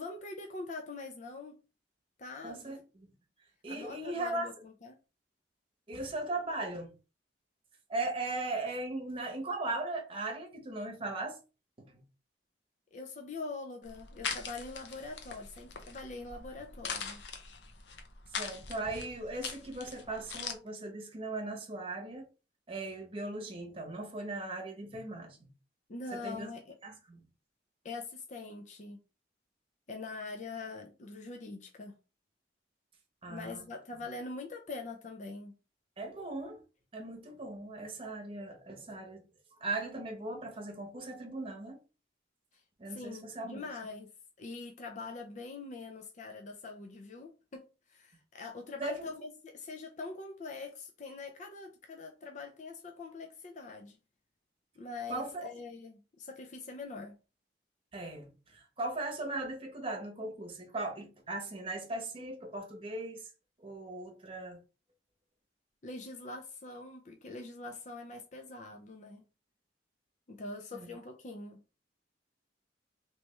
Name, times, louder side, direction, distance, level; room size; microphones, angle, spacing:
voice 1, 0.0-1.6 2.2-2.8 3.7-5.0 12.9-17.2 25.9-26.7 27.8-29.0 29.9-31.9 33.3-35.5 42.5-42.6 42.9-44.1 44.4-54.0 54.8-57.1 65.8-69.2 70.3-71.6, left 3 dB, 40° left, 0.5 m, -43 dB
voice 2, 2.4-2.8 3.6-4.5 5.9-6.9 7.9-11.4 11.8-12.0 18.4-22.3 22.7-25.5 26.1-26.5 26.8-27.2 33.2-33.6 36.0-36.6 36.9-39.2 39.6-41.8 42.8-43.7 48.8-49.0 55.1-55.5 57.9-63.3 63.6-64.6 70.7-70.9, right 2 dB, 30° right, 1.0 m, -38 dB
sound 1, 13.8-20.5, left 5 dB, 80° left, 0.7 m, -42 dB
3.3 x 3.0 x 3.2 m
head